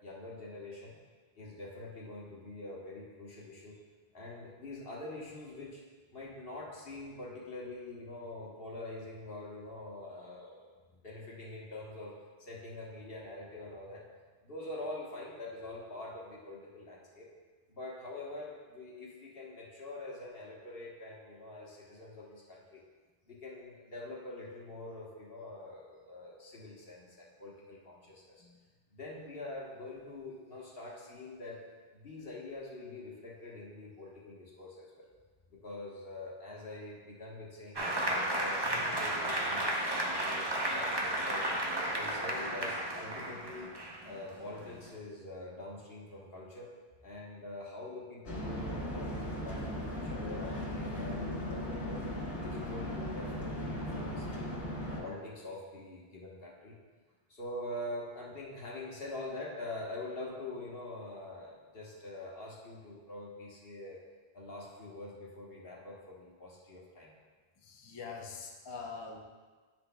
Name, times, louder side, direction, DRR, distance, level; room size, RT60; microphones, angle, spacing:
voice 1, 0.0-1.0 1.3-3.8 4.1-5.8 6.1-10.6 10.9-14.0 14.4-17.3 17.7-22.8 23.3-28.4 28.9-31.6 31.9-35.1 35.5-41.5 41.9-43.7 44.0-46.7 47.0-52.1 52.4-54.7 55.0-56.8 57.3-64.0 64.3-67.1, left 2 dB, 65° left, -4 dB, 1.5 m, -45 dB
Applause, 37.8-45.0, right 1 dB, 30° right, 0.6 m, -33 dB
sound 1, 48.2-55.0, equal, 90° left, 1.9 m, -37 dB
voice 2, 67.6-69.2, left 4 dB, 30° left, 0 dB, 0.5 m, -44 dB
9.7 x 6.1 x 2.2 m, 1.4 s
omnidirectional pair, 1.1 m